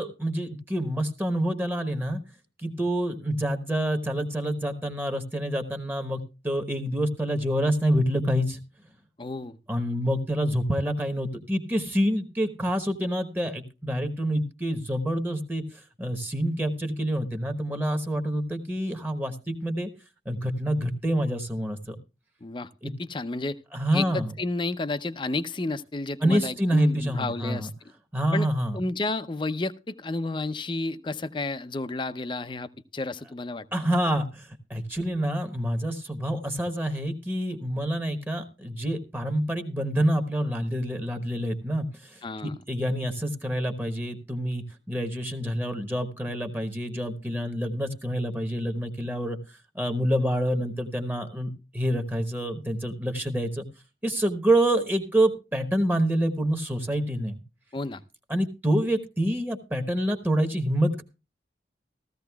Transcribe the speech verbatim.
म्हणजे इतके मस्त अनुभव त्याला आले ना, की तो जात जा चालत-चालत जाताना, रस्त्याने जाताना मग तो एक दिवस त्याला जेवायलाच नाही भेटलं काहीच. ओह! आणि मग त्याला झोपायला काही नव्हतं. ते इतके सीन इतके खास होते ना, त्या ॲक्ट डायरेक्टरने इतके जबरदस्त ते अ, सीन कॅप्चर केले होते ना, तर मला असं वाटत होतं, की हा वास्तविकमध्ये अ, घटना घडते माझ्यासमोर असं. वाह! इत किती छान. म्हणजे एकच हां. सीन नाही कदाचित अनेक सीन असतील जे अनेक तुम्हाला सीन आहेत एकदम त्याच्यामध्ये. भावले हां. असतील. हां, पण हां, हां. तुमच्या वैयक्तिक अनुभवांशी कसं काय जोडला गेला आहे हा पिक्चर असं तुम्हाला वाटतं? हां. ॲक्चुअली ना, माझा स्वभाव असाच आहे, की मला नाही का, जे पारंपरिक बंधनं आपल्यावर लादलेले लादलेले आहेत ना, की हां. याने असंच करायला पाहिजे, तुम्ही ग्रॅज्युएशन झाल्यावर जॉब करायला पाहिजे, जॉब केल्यावर लग्नच करायला पाहिजे, लग्न केल्यावर अ, मुलं-बाळं नंतर त्यांना अ, हे राखायचं, त्यांचं लक्ष द्यायचं. हे सगळं एक पॅटर्न बांधलेलं आहे पूर्ण सोसायटीने हो ना. आणि तो व्यक्ती या पॅटर्नला तोडायची हिंमत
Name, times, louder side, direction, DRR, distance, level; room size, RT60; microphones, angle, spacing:
voice 1, 0.0-2.2 2.6-8.6 9.7-19.9 20.3-22.0 22.8-22.9 23.7-24.3 26.2-27.7 28.1-28.8 33.7-49.4 49.7-53.6 54.0-57.4 58.3-61.0, right 1 dB, 10° right, 6 dB, 1.0 m, -27 dB
voice 2, 9.2-9.6 22.4-22.7 23.0-23.6 23.9-27.7 28.3-28.5 28.7-33.7 42.2-42.5 57.7-58.0, left 2 dB, 25° left, 13 dB, 0.6 m, -31 dB
15.5 x 14.5 x 2.3 m, 0.30 s
head